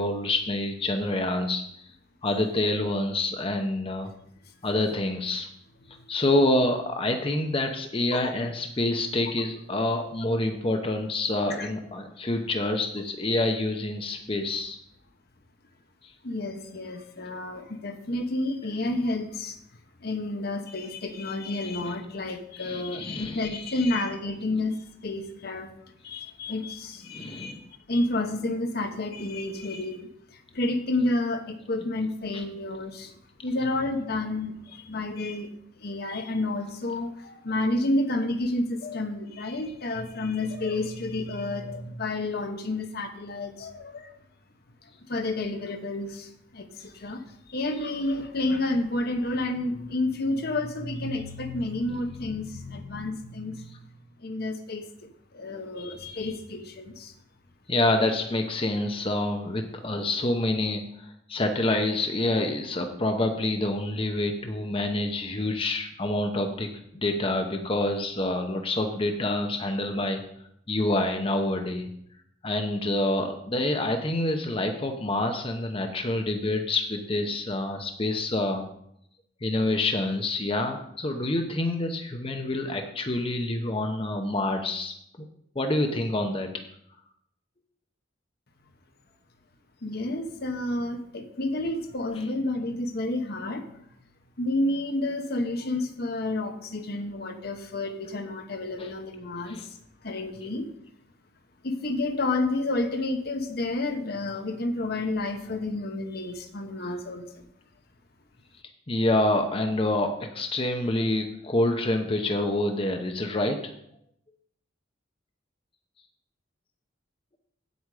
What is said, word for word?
Disney, Chandrayans, other tail ones, and uh, other things. So uh, I think that A I and space tech is uh, more important uh, in uh, futures. This A I used in space. Yes, yes, uh, definitely A I helps in the space technology a lot. Like uh, it helps in navigating the spacecraft. It's in processing the satellite imagery, predicting the equipment failures. These are all done by the A I, and also managing the communication system, right, uh, from the space to the Earth while launching the satellites for the deliverables, et cetera. A I playing playing an important role, and in future also we can expect many more things, advanced things in the space uh, space stations. Yeah, that makes sense. Uh, with uh, so many satellites, A I is uh, probably the only way to manage huge amount of dic- data because uh, lots of data is handled by U I nowadays. And uh, they, I think there's life of Mars and the natural debates with this uh, space uh, innovations. Yeah. So, do you think that human will actually live on uh, Mars? What do you think on that? Yes, uh, technically it's possible, but it is very hard. We need uh, solutions for oxygen, water, food, which are not available on the Mars currently. If we get all these alternatives there, uh, we can provide life for the human beings on the Mars also. Yeah, and uh, extremely cold temperature over there. Is it right?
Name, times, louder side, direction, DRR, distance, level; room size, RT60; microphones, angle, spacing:
voice 1, 0.0-1.8 2.2-4.1 4.6-5.5 6.1-14.8 16.0-16.1 21.8-21.9 22.6-23.6 27.1-27.6 32.3-32.4 57.7-70.2 70.7-71.9 72.4-78.6 79.4-84.9 85.5-86.5 98.8-98.9 99.5-99.6 108.9-113.7, left 1 dB, 30° left, 4 dB, 0.8 m, -27 dB
voice 2, 16.2-19.6 20.0-25.7 26.0-27.6 27.9-33.1 33.4-35.5 35.8-44.1 45.1-53.7 54.2-57.1 89.8-93.7 94.4-99.8 100.0-100.7 101.6-107.3, left 2 dB, 50° left, 7 dB, 1.0 m, -30 dB
8.7 x 8.2 x 4.8 m, 0.74 s
head